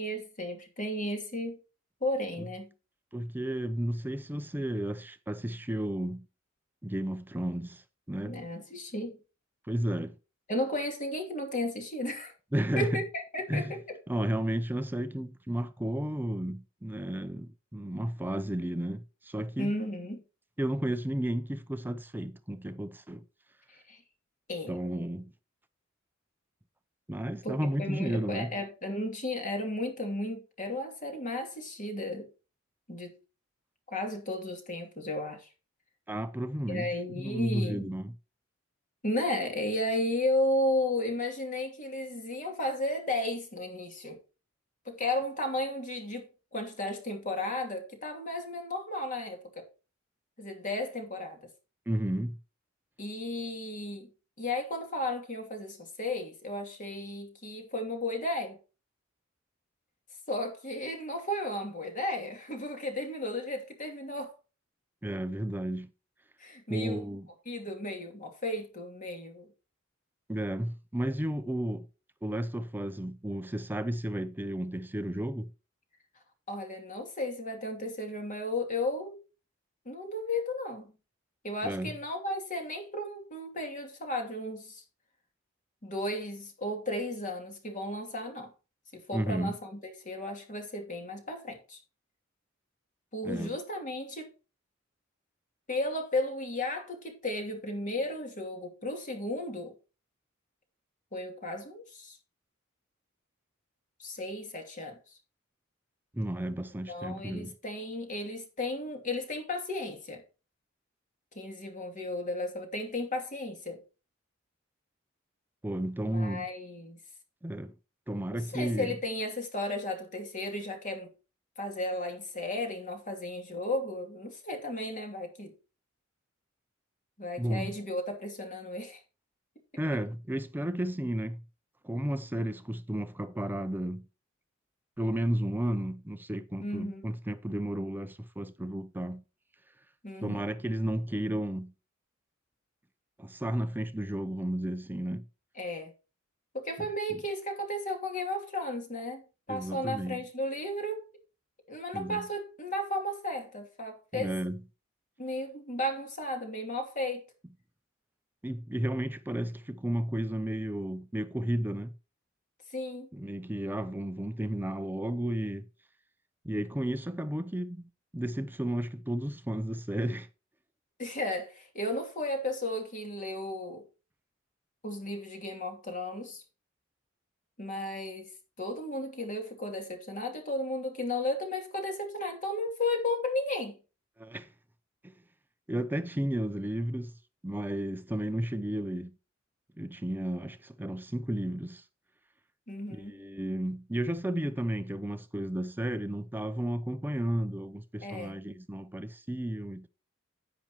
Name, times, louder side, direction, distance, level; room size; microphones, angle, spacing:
voice 1, 0.0-1.6 2.0-2.7 8.3-9.2 10.5-12.3 12.8-13.0 13.3-13.8 19.6-20.2 23.7-24.0 24.5-24.8 27.4-32.3 32.9-33.2 33.9-35.5 36.7-37.9 39.0-44.2 44.8-49.7 50.4-51.4 53.0-54.1 54.4-58.6 60.3-64.3 66.4-67.0 67.5-69.5 76.5-79.2 79.9-80.9 81.4-84.8 85.8-88.5 88.9-91.8 93.1-94.3 95.7-99.7 101.1-102.2 104.0-105.0 106.9-110.2 111.3-113.8 116.0-117.0 118.5-121.1 121.6-125.5 127.2-129.0 136.6-137.1 140.0-140.5 145.6-145.9 146.5-149.2 149.5-151.1 151.7-154.3 155.2-157.2 162.7-163.1 171.0-173.8 174.8-176.4 177.6-178.3 178.6-183.8 192.7-193.1 198.0-198.4, left 1 dB, 40° left, 2.7 m, -34 dB
voice 2, 3.1-6.3 6.8-8.4 9.7-10.2 12.5-13.0 13.5-13.7 14.1-19.7 20.6-23.2 24.7-25.3 27.1-28.5 36.1-38.1 51.9-52.4 65.0-65.9 66.7-67.3 70.3-71.9 72.2-75.5 81.6-81.9 89.1-89.6 93.2-93.6 106.1-107.6 115.6-116.5 117.4-117.7 118.1-119.0 127.4-127.7 129.8-131.4 131.8-134.1 135.0-139.2 140.2-141.7 143.2-145.3 146.8-147.2 149.5-150.3 151.9-152.3 154.1-154.6 158.4-161.9 163.1-165.7 166.4-167.8 168.1-170.3 184.2-184.5 185.0-185.1 185.7-187.1 187.4-189.2 189.8-191.8 192.9-199.9, right 1 dB, 10° right, 0.6 m, -33 dB
10.0 x 8.8 x 3.0 m
head